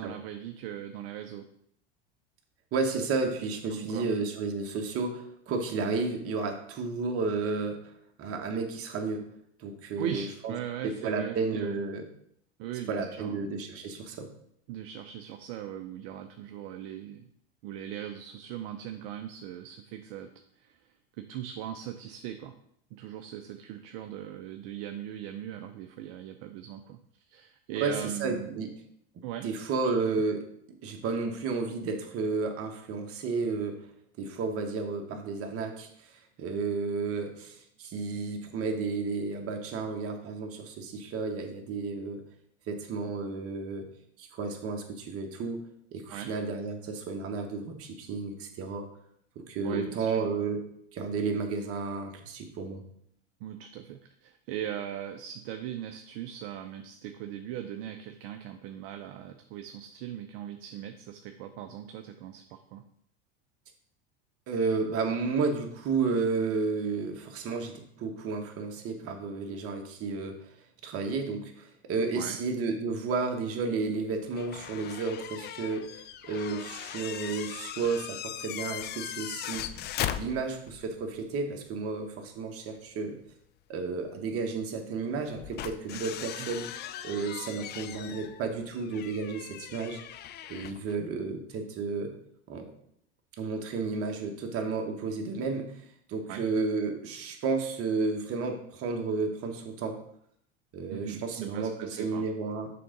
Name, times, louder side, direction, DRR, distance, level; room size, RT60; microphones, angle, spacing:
voice 1, 0.0-1.5 3.7-4.1 10.0-11.8 12.6-13.4 14.7-17.3 17.6-20.3 20.6-20.9 21.2-22.5 22.9-27.0 27.3-28.6 29.2-29.5 46.1-46.3 49.6-50.3 53.4-62.8 72.1-72.4 85.9-86.5 96.3-96.4 100.9-102.2, right 10 dB, 60° right, 6 dB, 0.6 m, -39 dB
voice 2, 2.7-7.8 8.2-9.3 9.6-10.5 10.8-12.0 12.9-14.3 27.8-27.9 28.2-28.7 29.4-30.5 30.8-33.8 34.2-42.2 42.7-43.9 44.2-45.6 45.9-48.9 49.5-50.6 50.9-52.8 64.5-70.4 70.8-79.7 80.2-83.2 83.7-86.7 87.0-90.0 90.5-92.1 92.5-92.6 93.4-95.8 96.1-100.0 100.7-102.7, right 4 dB, 45° right, 3 dB, 1.4 m, -32 dB
sound 1, 74.4-80.8 81.2-81.3 83.3-83.4 85.2-91.0, left 11 dB, 35° left, 0.4 m, -39 dB
6.7 x 3.8 x 5.3 m, 0.69 s
supercardioid pair, 105°, 32 cm